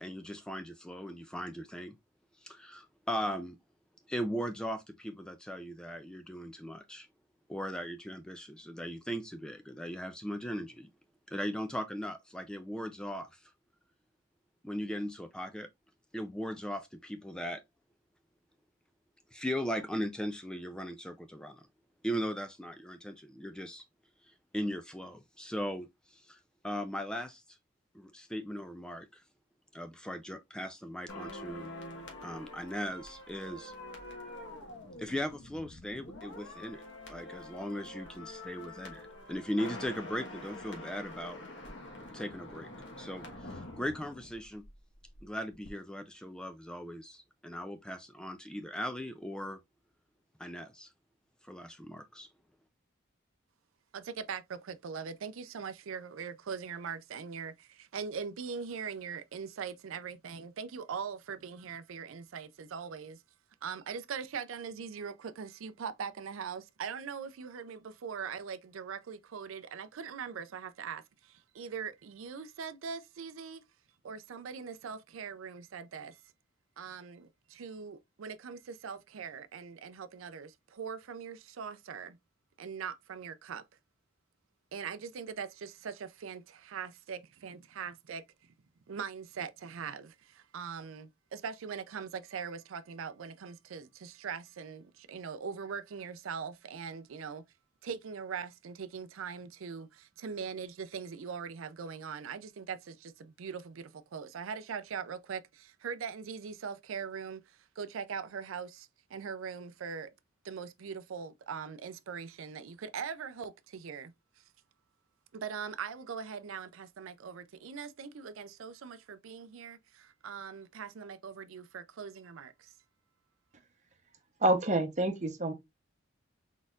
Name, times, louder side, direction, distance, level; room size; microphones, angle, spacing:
voice 1, 0.0-1.9 2.4-3.6 4.1-7.1 7.5-10.9 11.3-13.5 14.6-15.7 16.1-17.6 19.3-21.7 22.0-23.8 24.2-27.6 27.9-29.2 29.7-31.7 32.2-33.7 35.0-41.4 42.1-42.7 43.0-43.3 43.8-44.6 45.2-49.6 50.4-50.9 51.4-52.3, equal, 5° left, 0.3 m, -38 dB
sound 1, 31.1-45.2 45.5-45.7, left 1 dB, 60° left, 1.3 m, -46 dB
voice 2, 53.9-63.2 63.6-73.6 74.0-76.2 76.8-82.2 82.6-83.6 84.7-88.2 88.9-97.4 97.8-110.1 110.4-114.4 115.3-122.7, right 6 dB, 80° right, 0.4 m, -41 dB
voice 3, 124.4-125.5, right 1 dB, 35° right, 0.8 m, -27 dB
4.1 x 3.9 x 2.4 m
head